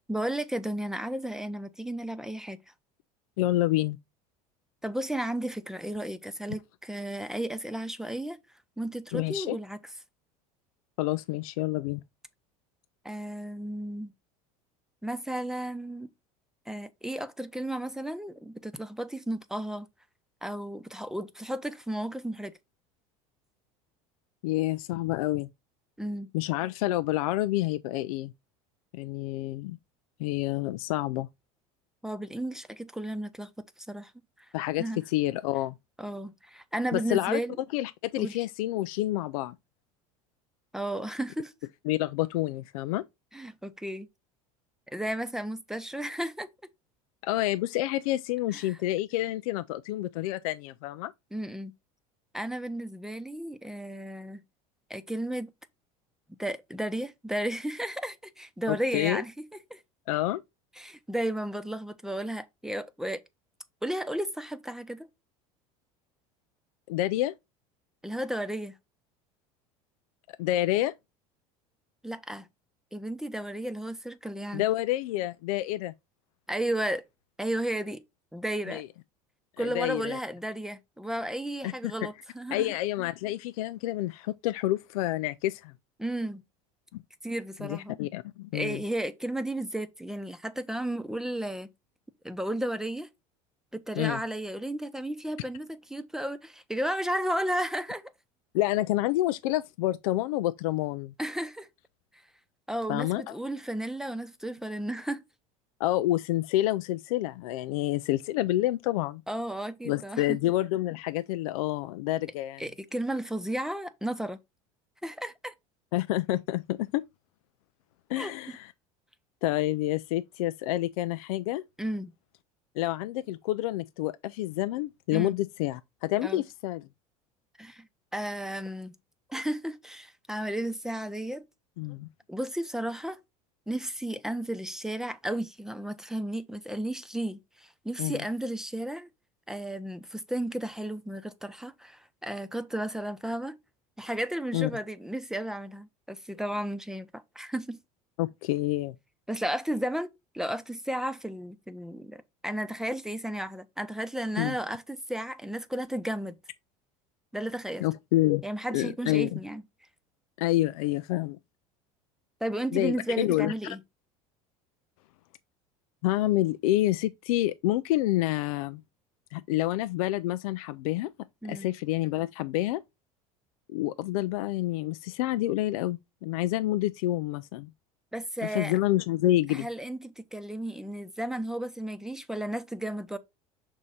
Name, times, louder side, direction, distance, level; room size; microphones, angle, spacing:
voice 1, 0.1-2.6 4.8-8.4 8.8-9.8 13.0-14.1 15.0-16.1 16.7-19.9 20.4-22.6 26.0-26.3 32.0-33.5 33.9-34.1 34.4-34.5 34.8-35.0 36.0-37.6 38.2-38.4 40.7-41.5 43.3-44.1 44.9-46.5 48.5-48.8 51.3-51.7 52.3-54.4 54.9-55.5 56.4-59.5 59.7-59.8 60.8-63.2 63.8-65.1 68.0-68.8 72.0-72.5 72.9-74.6 76.5-77.0 77.4-78.0 78.3-78.8 79.6-82.7 86.0-86.4 87.2-88.0 88.5-91.7 92.2-93.1 93.7-98.0 101.2-101.7 102.7-105.2 109.3-110.4 112.6-114.4 115.0-115.5 118.1-118.6 121.8-122.1 125.1-125.4 126.2-126.4 127.6-127.9 128.1-129.0 129.3-131.4 132.3-133.2 133.7-139.1 139.5-143.6 144.0-147.8 149.3-150.1 150.3-156.4 157.3-157.9 158.4-159.6 162.4-163.8 171.4-171.7 178.1-178.8 179.5-183.2, right 1 dB, 5° right, 0.8 m, -33 dB
voice 2, 3.4-4.0 9.1-9.6 11.0-12.0 24.4-25.5 26.3-28.3 28.9-29.8 30.2-31.3 34.5-35.7 36.9-37.4 37.7-39.5 41.9-43.0 47.2-51.1 58.7-59.2 60.1-60.4 66.9-67.3 70.4-70.9 74.5-75.9 78.7-78.9 79.6-80.2 81.6-81.9 82.5-85.7 86.9-87.0 87.6-88.8 94.0-94.2 98.5-101.1 102.9-103.3 105.8-109.2 109.8-112.6 115.9-117.0 118.1-118.7 119.4-121.6 122.8-126.9 131.8-132.1 138.0-138.2 144.5-144.7 148.2-148.9 154.4-154.6 157.8-158.4 158.7-159.4 160.4-161.4 162.7-163.5 166.0-168.8 169.3-171.1 171.5-172.8 173.7-177.7 178.4-179.7, left 16 dB, 75° left, 0.4 m, -28 dB
6.3 x 3.6 x 4.1 m
hypercardioid pair, 85°, 18 cm